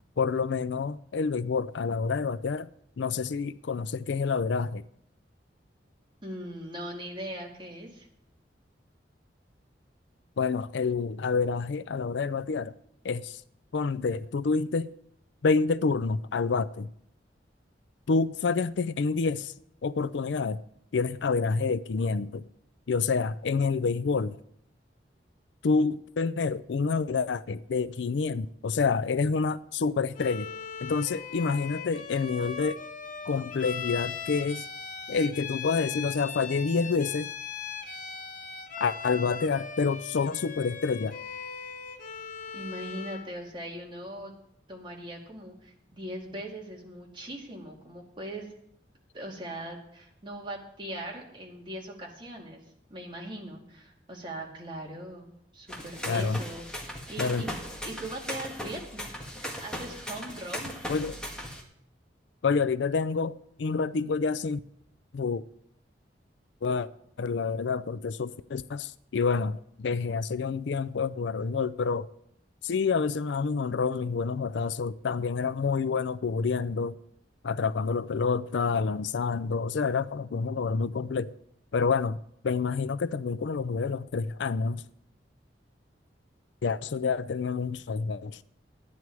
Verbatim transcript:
Por lo menos el béisbol a la hora de batear, no sé si conoces qué es el averaje. Mm, no, ni idea qué es. Bueno, el averaje a la hora de batear es, ponte, tú tuviste veinte turnos al bate, tú fallaste en diez oportunidades, tienes averaje de quinientos. Y o sea, en el béisbol, tú tener un averaje de quinientos, o sea, eres una superestrella. Entonces, imagínate el nivel de complejidad que es el que tú puedas decir, o sea, fallé diez veces a- al batear, pero son una superestrella. Imagínate, o sea, y uno tomaría como diez veces, es muchísimo. ¿Cómo puedes, o sea, no batear en diez ocasiones? Me imagino. O sea, claro, súper Claro. fuerte. Claro. ¿Y, y, y tú bateas bien? ¿Haces home run? Oye, oye, ahorita tengo un ratico ya sin jugar, la verdad, porque eso fue más. Y bueno, dejé hace ya un tiempo de jugar béisbol, pero sí, a veces me daban mis honrones, mis buenos batazos. También era muy bueno cubriendo, atrapando la pelota, lanzando. O sea, era como que un jugador muy completo. Pero bueno, me imagino que también como lo jugué de los tres años, ya eso ya tenía mucho.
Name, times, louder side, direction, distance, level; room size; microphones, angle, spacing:
voice 1, 0.2-2.7 3.0-4.8 10.4-12.7 13.0-13.4 13.7-14.9 15.4-16.9 18.1-19.5 19.8-20.6 20.9-22.4 22.9-24.4 25.6-30.5 30.8-32.8 33.2-34.7 35.1-37.3 38.8-41.2 56.0-56.4 57.2-57.4 60.9-61.2 62.4-64.6 65.1-65.4 66.6-66.9 67.2-72.1 72.6-77.0 77.4-81.3 81.7-82.2 82.4-84.8 86.6-88.4, left 4 dB, 80° left, 0.4 m, -28 dB
voice 2, 6.2-8.1 42.5-44.3 44.7-48.5 49.1-52.6 52.9-57.5 57.8-59.0 59.6-60.7, right 1 dB, 30° right, 2.4 m, -40 dB
Bowed string instrument, 30.2-43.3, left 6 dB, 45° left, 0.9 m, -39 dB
sound 1, 55.7-61.6, equal, 5° left, 1.7 m, -38 dB
13.5 x 9.9 x 4.7 m
head